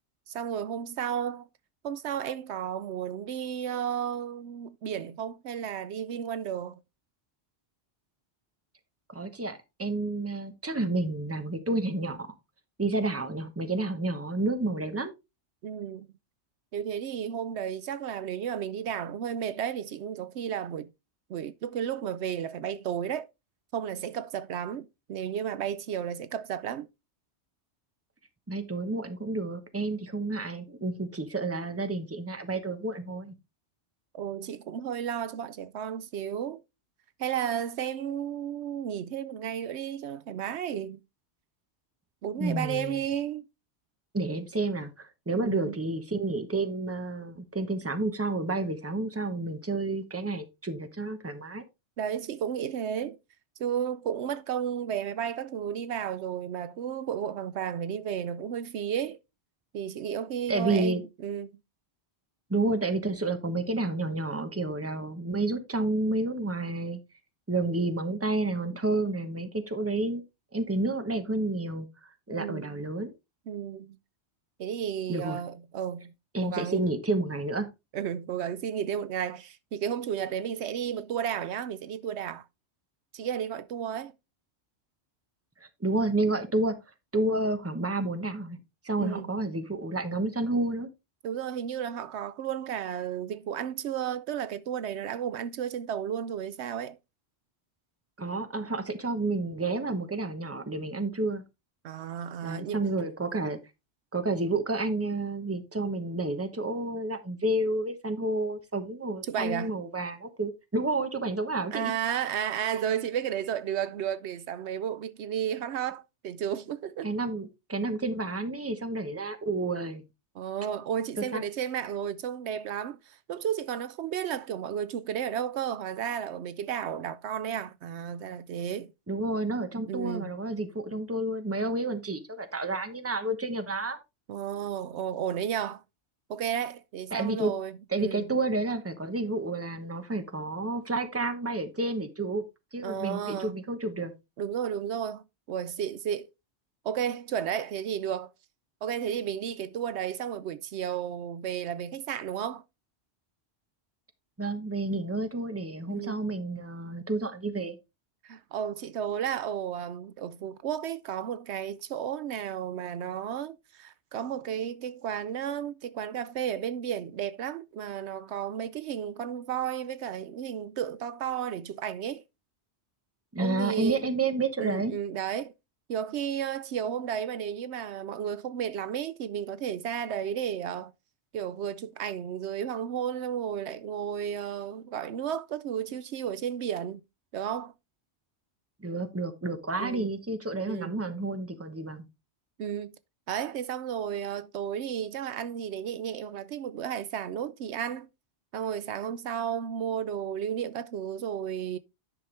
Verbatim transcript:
Xong rồi hôm sau, hôm sau em có muốn đi ờ, biển không hay là đi VinWonder? Có chị ạ, em à, chắc là mình làm một cái tour nhỏ nhỏ đi ra đảo nhỏ, mấy cái đảo nhỏ nước màu đẹp lắm. Ừ. Nếu thế thì hôm đấy chắc là nếu như mà mình đi đảo cũng hơi mệt đấy, thì chị cũng có khi là buổi buổi lúc cái lúc mà về là phải bay tối đấy, không là sẽ cập dập lắm, nếu như mà bay chiều là sẽ cập dập lắm. Bay tối muộn cũng được, em thì không ngại, chỉ sợ là gia đình chị ngại bay tối muộn thôi. Ồ, chị cũng hơi lo cho bọn trẻ con xíu, hay là xem nghỉ thêm một ngày nữa đi cho nó thoải mái, bốn ngày ba đêm Ừm, đi. để em xem nào, nếu mà được thì xin nghỉ thêm à, thêm thêm sáng hôm sau rồi bay về sáng hôm sau mình chơi cái ngày chủ nhật cho nó thoải mái. Đấy chị cũng nghĩ thế, chứ cũng mất công vé máy bay các thứ đi vào rồi mà cứ vội vội vàng vàng phải đi về nó cũng hơi phí ấy, thì chị nghĩ ok Tại thôi em. vì Ừ. đúng rồi, tại vì thật sự là có mấy cái đảo nhỏ nhỏ kiểu đảo mây rút trong mây rút ngoài này, Gầm Ghì Móng Tay này, Hòn Thơ này, mấy cái chỗ đấy em thấy nước nó đẹp hơn nhiều là ở Ừ. đảo lớn. Ừ. Thế thì Được rồi, ờ ờ, cố em sẽ gắng. xin nghỉ thêm một ngày nữa. Ừ, cố gắng xin nghỉ thêm một ngày. Thì cái hôm chủ nhật đấy mình sẽ đi một tour đảo nhá, mình sẽ đi tour đảo, chị nghĩ là nên gọi tour ấy. Đúng rồi, nên gọi tour, tour khoảng ba bốn đảo này, xong rồi họ Ừ. có cả dịch vụ lại ngắm san hô nữa. Đúng rồi, hình như là họ có luôn cả dịch vụ ăn trưa, tức là cái tour đấy nó đã gồm ăn trưa trên tàu luôn rồi hay sao ấy. Có à, họ sẽ cho mình ghé vào một cái đảo nhỏ để mình ăn trưa. À, à, Đấy, nhưng xong rồi có cả có cả dịch vụ các anh ờ, gì cho mình đẩy ra chỗ lặn rêu với san hô sống màu chụp ảnh xanh à? màu vàng các thứ. Đúng rồi, chụp ảnh sống ảo À, chị. à, à, rồi chị biết cái đấy rồi, được, được, để sắm mấy bộ bikini hot hot để chụp. Cái nằm cái nằm trên ván ấy xong đẩy ra ui Ờ, ôi chị xuất xem cái sắc. đấy trên mạng rồi, trông đẹp lắm. Lúc trước chị còn không biết là kiểu mọi người chụp cái đấy ở đâu cơ, hóa ra là ở mấy cái đảo đảo con đấy à? À, ra là thế. Đúng rồi, nó ở trong tour mà, Ừ. nó là dịch vụ trong tour luôn, mấy ông ấy còn chỉ cho phải tạo dáng như nào luôn, chuyên nghiệp lắm. Ồ, ồ, ổn đấy nhờ. Ok đấy, thế tại xong vì cái rồi. tại vì cái Ừ. tour đấy là phải có dịch vụ là nó phải có flycam bay ở trên để chụp, chứ còn mình tự chụp Ờ, mình không chụp được. đúng rồi, đúng rồi. Ui, xịn, xịn. Ok, chuẩn đấy, thế thì được. Ok, thế thì mình đi cái tour đấy xong rồi buổi chiều về là về khách sạn đúng không? Vâng, về nghỉ ngơi thôi để hôm Ừ. sau mình ờ, thu dọn đi về. Ồ, chị thớ là ở um, ở Phú Quốc ấy có một cái chỗ nào mà nó có một cái cái quán um, cái quán cà phê ở bên biển đẹp lắm, mà nó có mấy cái hình con voi với cả những hình tượng to to để chụp ảnh ấy. Hôm À em biết thì em biết em biết chỗ ừ, đấy. ừ, đấy thì có khi uh, chiều hôm đấy mà nếu như mà mọi người không mệt lắm ấy thì mình có thể ra đấy để uh, kiểu vừa chụp ảnh dưới hoàng hôn xong rồi lại ngồi uh, gọi nước các thứ chill chill ở trên biển, được không? Được được được quá Ừ. đi chứ, chỗ đấy là Ừ. ngắm hoàng hôn thì còn gì bằng. Ừ. Đấy, thế xong rồi ờ, tối thì chắc là ăn gì đấy nhẹ nhẹ hoặc là thích một bữa hải sản nốt thì ăn. Xong rồi sáng hôm sau mua đồ lưu niệm các thứ rồi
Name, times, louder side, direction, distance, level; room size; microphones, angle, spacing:
voice 1, 0.3-1.5 1.8-6.8 15.6-16.1 16.7-20.9 21.3-23.3 23.7-26.9 34.1-36.6 37.2-41.0 42.2-43.4 45.3-45.8 52.0-53.2 53.6-59.2 59.7-61.5 72.3-72.8 73.5-74.0 74.6-76.1 76.4-76.8 77.9-82.5 83.1-84.1 89.0-89.3 91.2-97.0 101.8-102.8 109.3-109.7 111.7-117.1 120.4-128.9 129.9-130.3 134.3-135.8 136.3-138.3 142.8-143.6 144.4-146.3 146.8-148.3 148.8-152.6 155.9-156.2 158.2-172.2 173.4-174.0 174.6-175.5 175.9-180.9 181.3-187.0 187.3-187.7 189.8-190.1 190.7-191.0 192.6-193.0 193.3-198.1 198.5-201.8, right 9 dB, 75° right, 0.9 m, -33 dB
voice 2, 9.1-12.3 12.8-15.1 28.5-33.3 42.4-43.0 44.1-51.6 60.5-61.0 62.5-67.0 67.5-70.2 70.5-73.1 75.1-75.4 76.3-77.7 85.6-86.8 87.1-88.6 88.8-90.9 98.2-101.4 102.4-103.6 104.1-111.9 117.0-120.0 121.2-121.4 129.1-134.0 137.1-137.5 137.9-142.4 142.7-144.1 154.4-157.8 173.3-174.9 188.8-192.1, right 2 dB, 15° right, 0.9 m, -30 dB
10.0 x 5.8 x 3.2 m
omnidirectional pair, 1.1 m